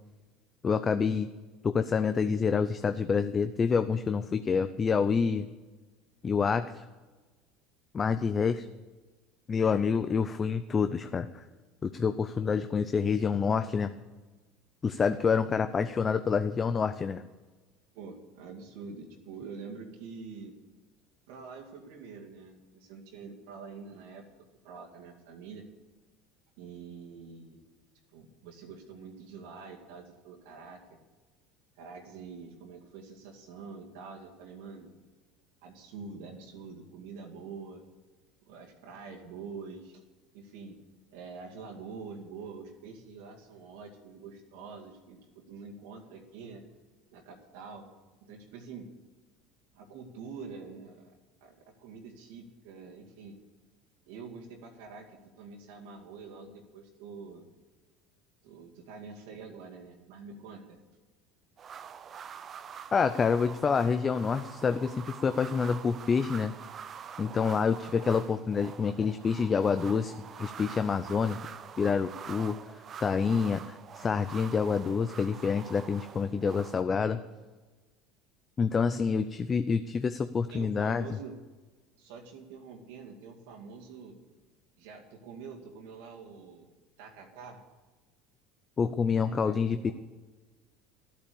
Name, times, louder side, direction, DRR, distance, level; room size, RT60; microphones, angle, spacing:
voice 1, 0.6-1.3 1.6-5.5 6.2-6.8 7.9-8.7 9.5-11.4 11.8-13.9 14.8-17.2 62.9-66.5 67.2-70.1 70.4-71.4 71.8-77.2 78.6-81.0 88.8-89.9, left 5 dB, 30° left, 10 dB, 0.5 m, -27 dB
voice 2, 17.9-20.5 21.3-24.3 24.6-25.6 26.6-27.6 28.1-30.9 31.8-34.9 35.6-37.8 38.5-40.0 40.3-40.8 41.1-46.6 47.1-47.9 48.2-48.9 49.7-51.1 51.4-53.4 54.1-57.5 58.4-60.8 80.5-81.4 82.0-84.2 84.8-86.7 87.0-87.6 89.3-89.6 89.9-90.0, right 5 dB, 75° right, 0 dB, 2.3 m, -46 dB
sound 1, 61.6-76.8, right 7 dB, 40° right, 0.7 m, -45 dB
13.5 x 8.5 x 7.0 m, 1.3 s
hypercardioid pair, 90°, 0 cm